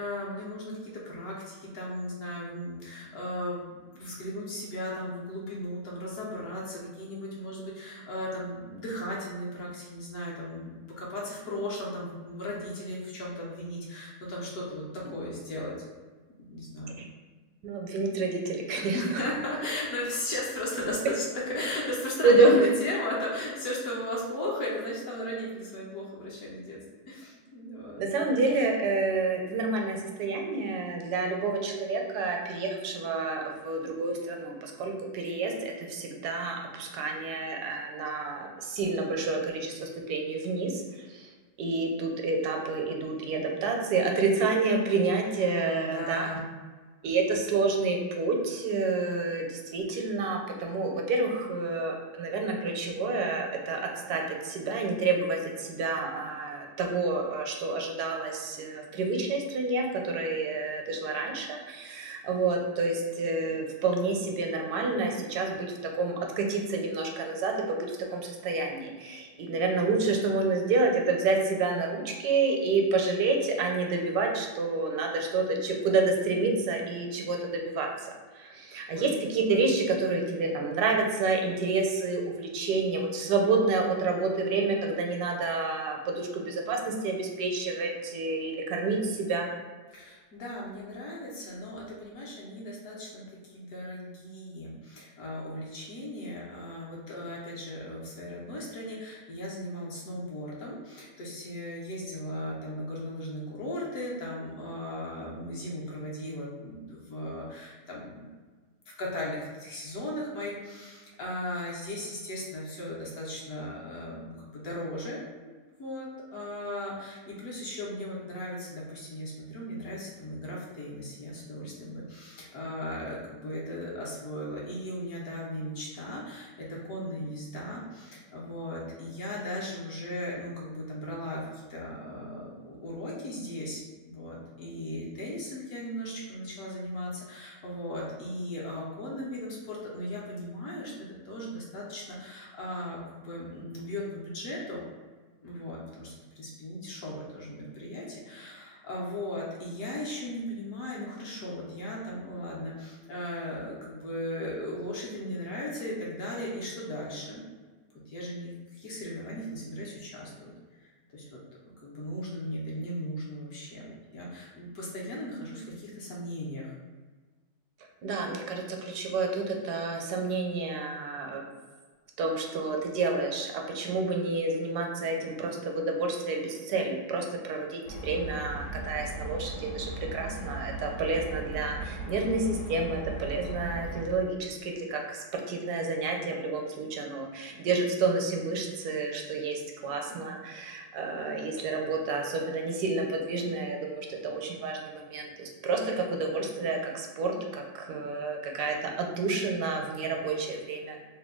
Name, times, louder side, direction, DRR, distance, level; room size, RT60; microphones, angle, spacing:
voice 1, 0.0-3.6 3.9-15.7 16.5-17.0 18.9-26.8 27.1-28.0 45.8-46.4 78.7-79.1 89.9-108.3 109.0-115.2 115.8-140.9 141.2-144.8 145.4-157.4 158.1-160.5 160.8-161.4 161.8-166.7, left 1 dB, 70° left, -4 dB, 1.3 m, -37 dB
voice 2, 17.6-19.2 22.2-22.7 28.0-41.3 41.6-46.3 47.0-89.5 168.0-171.5 172.2-201.0, right 3 dB, 80° right, 2 dB, 1.1 m, -29 dB
sound 1, 177.8-184.0, right 2 dB, 90° left, 1.2 m, -38 dB
3.2 x 2.1 x 3.6 m, 1.4 s
omnidirectional pair, 1.7 m